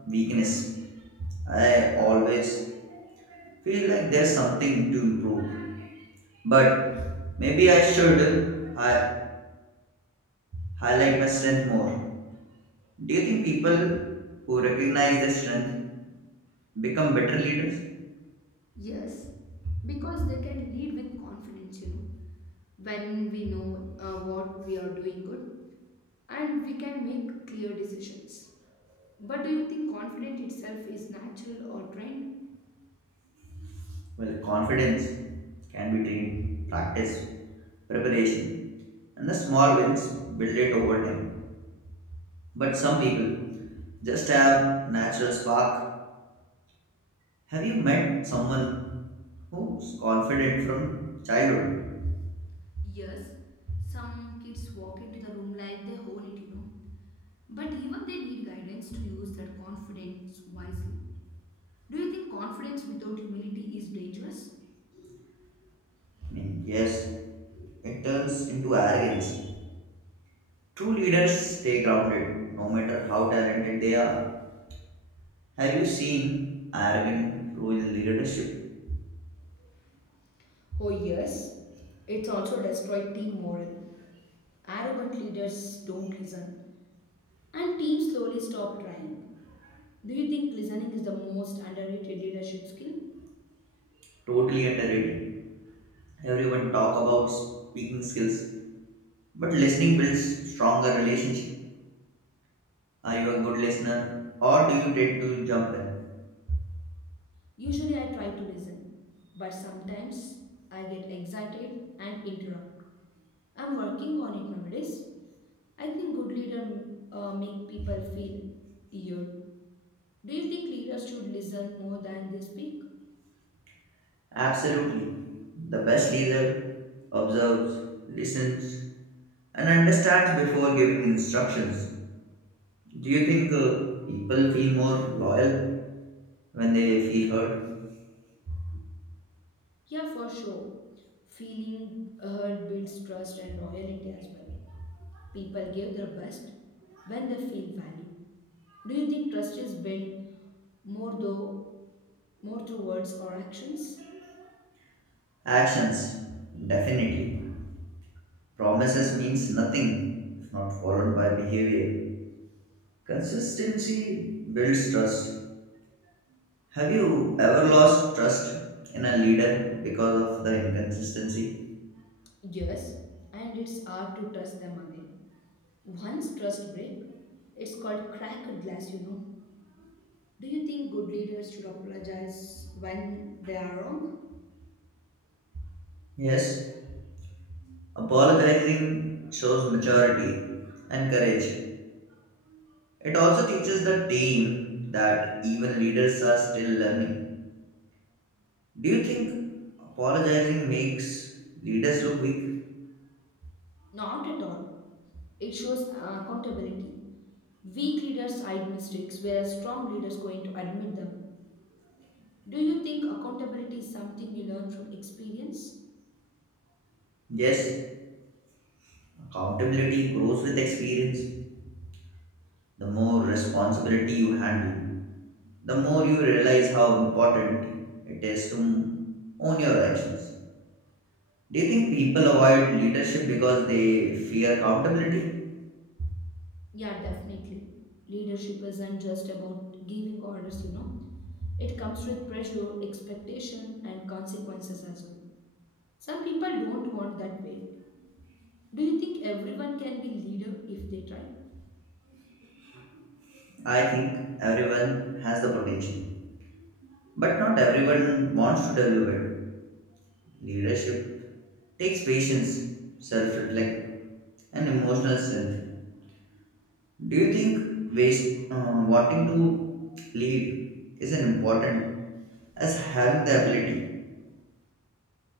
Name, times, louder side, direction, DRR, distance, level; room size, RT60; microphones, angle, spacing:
voice 1, 0.1-0.6 1.5-2.6 2.9-3.0 3.3-5.9 6.4-6.9 7.4-9.1 10.8-12.0 13.0-14.0 14.5-15.8 16.8-17.8 34.2-35.1 35.7-36.3 36.7-37.2 37.9-38.5 39.2-41.2 42.6-43.4 44.0-45.8 47.5-48.8 49.5-51.0 51.2-51.7 66.3-67.0 67.8-69.4 70.8-74.2 75.6-76.4 76.7-78.5 94.3-95.2 96.2-97.4 97.7-98.4 99.3-101.5 103.0-104.2 104.4-105.9 124.3-125.1 125.6-126.6 127.1-127.8 128.1-128.8 129.5-131.8 132.9-135.7 136.5-137.6 155.5-156.1 156.5-157.3 158.6-160.0 160.5-161.9 163.1-165.3 166.7-168.6 168.9-171.5 186.2-186.6 187.7-190.4 190.9-191.5 193.0-197.2 198.8-199.4 200.0-201.3 201.6-202.5 217.3-217.7 219.3-221.3 222.8-224.9 225.6-227.7 228.1-228.9 229.4-230.2 231.5-235.4 253.6-256.0 257.2-259.3 260.4-261.0 261.8-262.6 263.0-263.8 264.5-265.6 267.0-269.6 270.1-270.6 271.0-271.9 272.6-273.9, right 2 dB, 65° right, -1 dB, 0.5 m, -24 dB
voice 2, 18.8-19.2 19.8-22.0 22.8-25.4 26.3-27.2 27.5-28.5 29.2-32.3 36.7-36.9 52.8-53.2 53.9-56.6 57.5-60.2 60.5-61.0 61.9-64.5 64.9-65.2 67.6-67.7 80.8-81.5 82.1-83.8 84.7-86.5 87.5-89.2 90.0-92.9 107.6-108.8 109.3-110.3 110.7-111.7 112.0-112.6 113.5-115.0 115.8-118.4 118.9-119.3 120.2-122.7 139.9-140.6 141.3-144.5 145.3-146.4 147.1-148.1 148.8-150.1 150.8-151.5 152.4-154.0 172.4-172.9 173.3-175.1 175.8-176.9 177.6-179.2 180.4-184.0 203.9-204.6 205.4-206.9 207.6-211.1 212.5-215.7 236.7-237.7 238.1-240.9 241.6-245.2 246.0-247.6 248.7-251.3, left 1 dB, 45° left, 1 dB, 0.7 m, -35 dB
4.3 x 3.3 x 2.6 m, 1.2 s
head